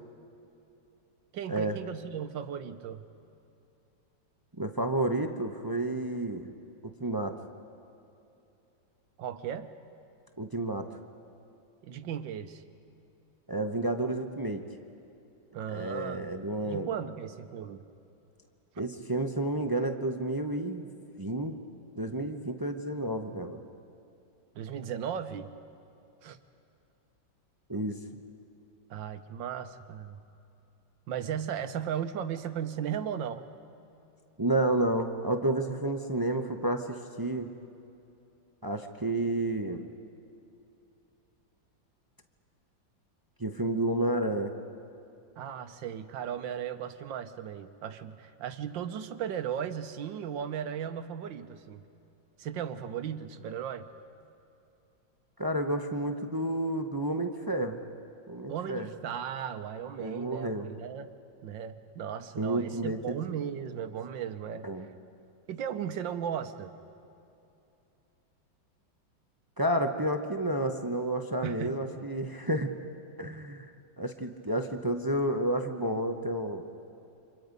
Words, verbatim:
Quem, quem, quem que é o seu favorito? Meu favorito foi Ultimato. Qual que é? Ultimato. E de quem que é esse? É Vingadores Ultimate. Ah, É de de uma- quando que é esse filme? Esse filme, se eu não me engano, é de dois mil e vinte. dois mil e vinte ou dezenove, cara. dois mil e dezenove? Isso. Ai, que massa, cara. Mas essa, essa foi a última vez que você foi no cinema ou não? Não, não. A última vez que eu fui no cinema foi pra assistir. Acho que. Que o filme do Homem-Aranha. Ah, sei, cara, Homem-Aranha eu gosto demais também. Acho, acho de todos os super-heróis, assim, o Homem-Aranha é o meu favorito, assim. Você tem algum favorito de super-herói? Cara, eu gosto muito do, do Homem de Ferro. Homem O de Homem de Ferro. Ferro, o Iron Ele Man, né? morreu. Aquele, né? né? Nossa, não, esse é bom Infelizmente. mesmo, é bom mesmo, é. Bom. E tem algum que você não gosta? Cara, pior que não, se não gostar mesmo, acho que. Acho que, acho que todos eu, eu acho bom. Eu tenho.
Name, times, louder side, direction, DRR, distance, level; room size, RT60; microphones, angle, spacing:
voice 1, 1.3-3.0 9.2-9.7 11.8-12.6 15.5-16.3 16.6-17.8 24.6-25.5 26.2-26.4 28.9-30.2 31.1-33.4 45.4-51.8 52.4-53.9 58.5-61.1 61.4-64.7 65.5-66.7 71.4-71.8, right 8 dB, 80° right, 10 dB, 1.6 m, -36 dB
voice 2, 4.6-6.5 7.0-7.3 10.4-10.9 13.5-14.6 15.7-16.9 18.8-20.9 21.2-21.5 22.0-23.6 27.7-28.0 34.4-37.5 38.6-39.8 43.4-44.5 55.4-57.8 58.3-58.9 60.0-60.7 62.4-63.2 64.6-64.8 69.6-72.7 73.2-73.7 74.0-76.6, right 1 dB, 30° right, 5 dB, 0.4 m, -30 dB
30.0 x 26.0 x 5.3 m, 2.8 s
omnidirectional pair, 2.0 m